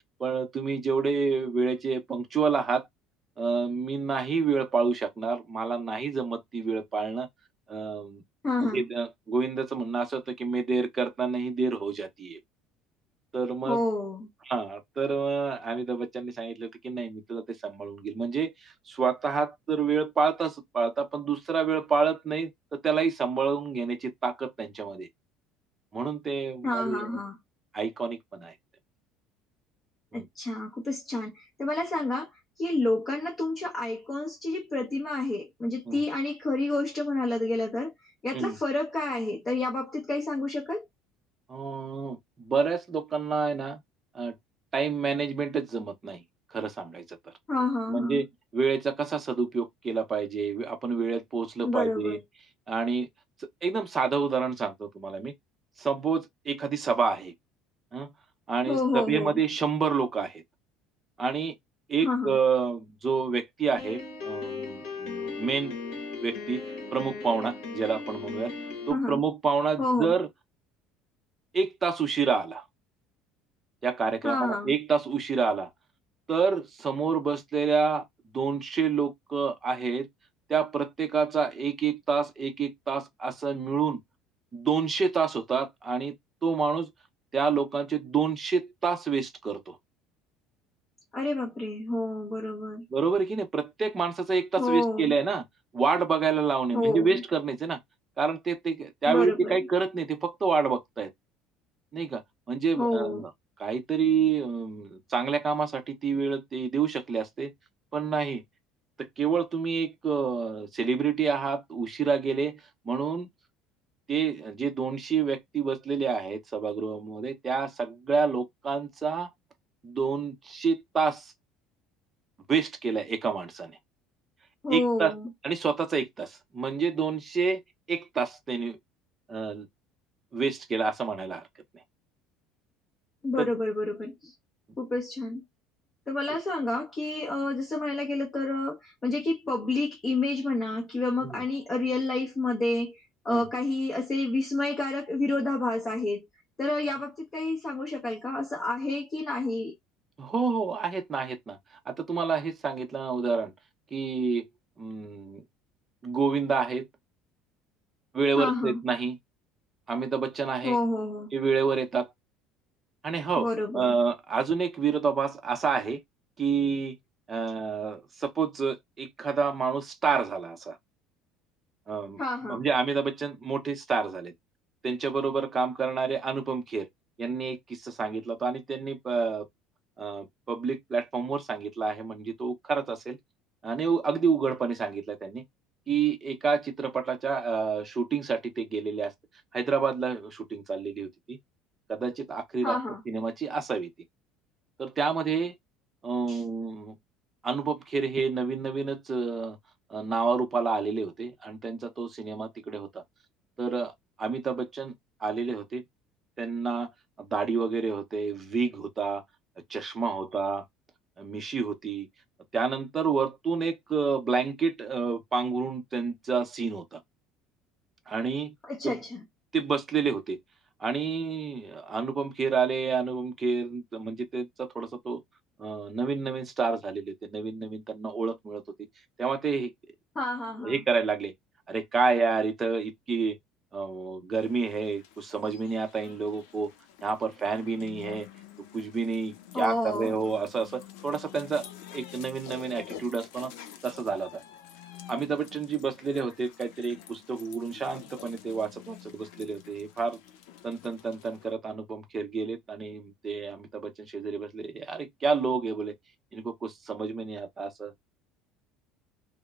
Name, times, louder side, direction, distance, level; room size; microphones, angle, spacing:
voice 1, 0.2-2.8 3.4-7.3 7.7-8.2 8.6-12.4 13.3-13.8 14.5-25.1 25.9-27.1 27.7-28.5 30.1-30.3 35.9-36.0 38.3-38.6 41.5-43.8 44.1-44.4 44.7-46.2 46.5-47.3 47.9-48.3 48.5-52.2 52.7-53.1 53.6-55.3 55.8-57.3 57.9-58.1 58.5-60.4 61.2-61.5 61.9-65.7 66.2-66.6 66.9-68.5 68.9-70.3 71.5-72.6 73.8-75.7 76.3-78.1 78.3-80.1 80.5-84.0 84.5-86.2 86.4-86.9 87.3-89.8 92.9-95.4 95.7-97.8 98.2-101.1 101.9-102.2 102.5-103.3 103.6-107.5 107.9-108.4 109.0-112.6 112.8-113.3 114.1-119.3 119.8-121.3 122.5-123.7 124.7-125.1 125.4-127.6 127.9-128.8 129.3-129.7 130.3-131.4 133.4-133.5 141.2-141.4 143.3-143.4 150.2-151.6 151.9-153.5 153.9-154.5 154.8-155.4 156.0-156.9 158.1-159.2 159.9-160.8 161.3-162.1 163.0-166.0 166.4-167.0 167.3-170.8 171.9-172.2 172.5-174.3 174.8-176.9 177.2-179.5 180.0-183.2 183.6-185.4 185.9-189.1 189.5-191.4 191.9-192.8 193.1-193.9 194.8-195.5 196.0-197.0 197.4-199.6 199.9-203.0 203.6-203.9 204.2-204.9 205.2-205.8 206.4-206.9 207.2-209.2 209.7-210.6 211.2-212.1 212.5-217.0 218.1-218.5 218.8-219.0 219.5-220.4 220.8-225.2 225.6-228.6 229.2-229.7 230.6-231.3 231.7-233.4 233.7-236.7 237.0-238.3 238.7-243.5 243.8-244.4 245.1-250.2 250.6-255.9 256.3-257.9, right 5 dB, 25° right, 0.6 m, -28 dB
voice 2, 8.4-8.9 13.6-14.3 26.6-27.4 30.1-32.3 32.6-37.9 38.2-40.8 47.5-48.2 51.6-52.2 58.7-59.4 62.0-62.4 68.9-69.2 69.8-70.1 74.2-74.7 91.1-92.9 94.6-95.1 96.7-97.2 99.1-99.6 102.8-103.2 124.6-125.3 133.2-134.3 134.8-135.4 136.1-146.3 146.6-149.8 158.3-158.8 160.6-161.3 163.3-164.0 172.2-172.7 192.6-193.0 196.3-196.4 218.7-219.2 230.1-230.8 239.5-240.2, left 2 dB, 25° left, 0.7 m, -29 dB
Piano, 63.8-68.9, left 4 dB, 65° left, 1.0 m, -37 dB
sound 1, 234.4-251.5, left 11 dB, 85° left, 0.5 m, -48 dB
2.9 x 2.0 x 2.3 m
cardioid pair, 130°, 0 cm